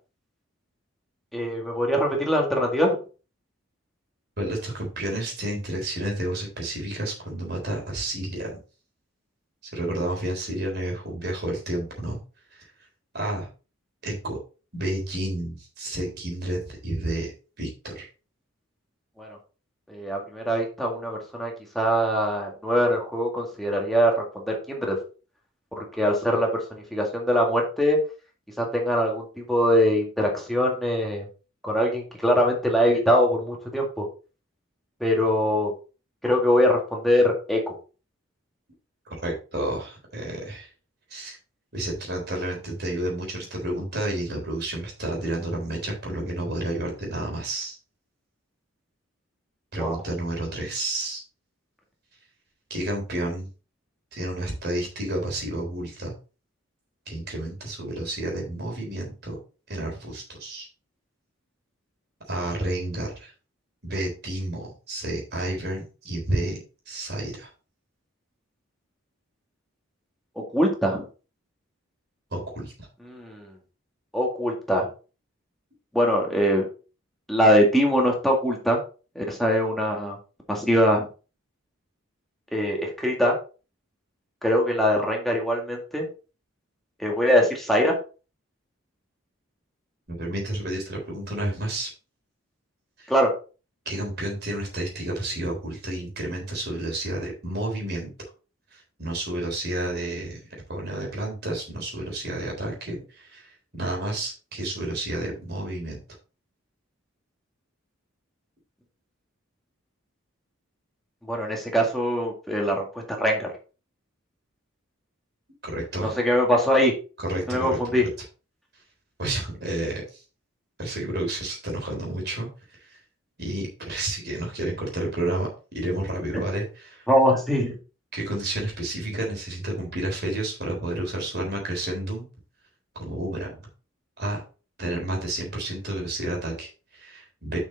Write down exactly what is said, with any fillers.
Eh, ¿me podrías repetir la alternativa? ¿Cuál de estos campeones tiene interacciones de voz específicas cuando mata a Cillian? Si recordamos bien, Cillian es un viejo del tiempo, ¿no? A. Echo. B. Jin. C. Kindred. Y D. Víctor. Bueno, eh, a primera vista una persona quizá nueva en el juego consideraría responder Kindred, porque al ser la personificación de la muerte, quizás tengan algún tipo de interacción eh, con alguien que claramente la ha evitado por mucho tiempo. Pero creo que voy a responder Echo. Correcto. Eh, Vicente, lamentablemente te ayudé mucho en esta pregunta y la producción me está tirando las mechas, por lo que no podré ayudarte nada más. Pregunta número tres. ¿Qué campeón tiene una estadística pasiva oculta que incrementa su velocidad de movimiento en arbustos? A. Rengar. B. Teemo. C. Ivern. Y D. Zyra. ¿Oculta? Oculta. Mm, oculta. Bueno, eh, la de Teemo no está oculta. Esa es una pasiva eh, escrita. Creo que la de Rengar igualmente. Eh, voy a decir Zyra. ¿Me permites repetirte la pregunta una vez más? Claro. ¿Qué campeón tiene una estadística pasiva oculta e incrementa su velocidad de movimiento? No su velocidad de spawneo de plantas, no su velocidad de ataque, nada más que su velocidad de movimiento. Bueno, en ese caso eh, la respuesta es Rengar. Correcto. No sé qué me pasó ahí. Correcto. No me confundí. Correcto. Oye, eh, parece que producción se está enojando mucho y parece que nos quieren cortar el programa. Iremos rápido, ¿vale? Vamos, sí. ¿Qué condición específica necesita cumplir Aphelios para poder usar su arma Crescendum como boomerang? A. Tener más de cien por ciento de velocidad de ataque. B.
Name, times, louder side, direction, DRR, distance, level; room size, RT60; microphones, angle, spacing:
voice 1, 1.3-3.0 19.2-19.3 19.9-25.0 25.7-28.0 28.6-31.3 31.6-34.1 35.0-35.7 36.2-37.7 49.8-50.0 70.4-71.0 73.1-73.5 74.1-74.9 75.9-76.7 77.3-78.8 79.2-80.2 80.5-81.1 82.5-83.4 84.4-86.1 87.0-87.9 93.1-93.3 111.2-113.5 116.0-116.9 117.5-118.0 127.1-127.7, equal, ahead, -1 dB, 1.9 m, -23 dB
voice 2, 4.4-8.5 9.7-12.2 12.5-12.7 13.1-13.5 14.0-14.4 14.7-18.1 39.1-40.7 41.1-41.4 41.7-47.8 49.7-51.2 52.7-53.5 54.1-56.1 57.1-59.4 59.7-60.7 62.3-63.3 63.8-66.6 66.9-67.5 72.3-72.7 90.1-91.9 93.0-93.1 93.9-98.1 98.7-100.4 100.7-106.0 115.6-116.2 117.2-118.1 119.2-120.0 120.8-122.5 123.4-125.5 125.7-127.0 128.1-132.2 133.0-133.5 134.2-134.4 134.8-137.6, right 1 dB, 50° right, 0 dB, 3.7 m, -30 dB
6.8 x 6.2 x 4.1 m, 0.34 s
head